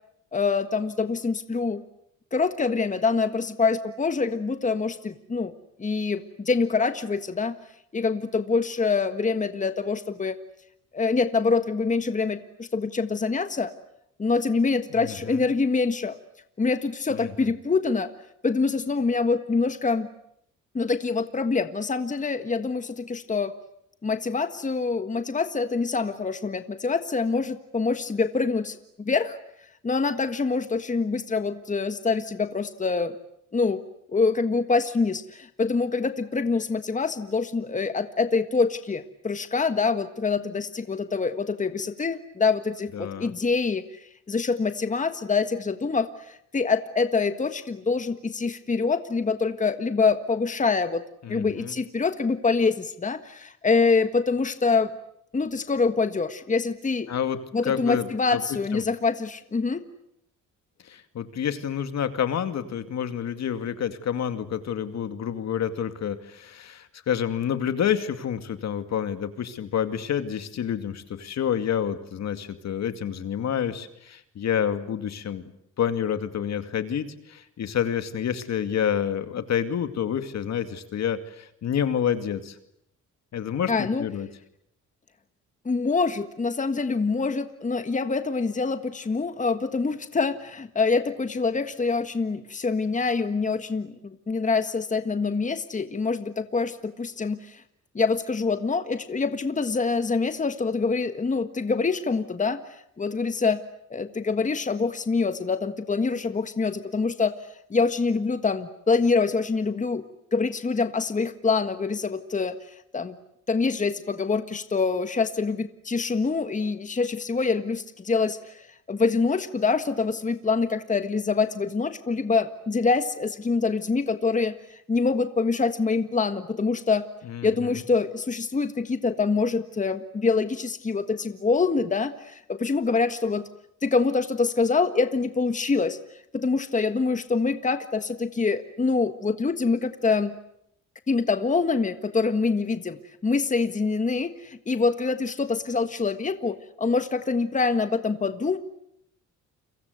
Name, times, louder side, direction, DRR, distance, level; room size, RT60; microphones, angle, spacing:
voice 1, 0.3-1.8 2.3-5.5 5.8-7.5 7.9-10.4 10.9-13.7 14.2-16.2 16.6-18.1 18.4-20.1 20.7-23.5 24.0-29.4 29.8-33.1 33.5-33.8 34.1-51.0 51.3-54.9 55.3-57.1 57.5-59.8 83.7-84.0 85.6-97.6 97.9-103.6 103.9-107.3 107.7-110.0 110.3-113.2 113.5-127.0 127.4-133.5 133.8-140.4 141.1-148.6, left 4 dB, 25° left, 10 dB, 1.6 m, -25 dB
voice 2, 14.9-15.5 17.1-17.5 42.9-43.3 51.2-51.7 57.1-58.4 58.7-58.8 60.8-75.5 75.8-82.6 83.3-84.3 127.3-127.8, left 8 dB, 60° left, 9 dB, 2.4 m, -28 dB
30.0 x 23.5 x 8.1 m, 0.76 s
cardioid pair, 90°, 30 cm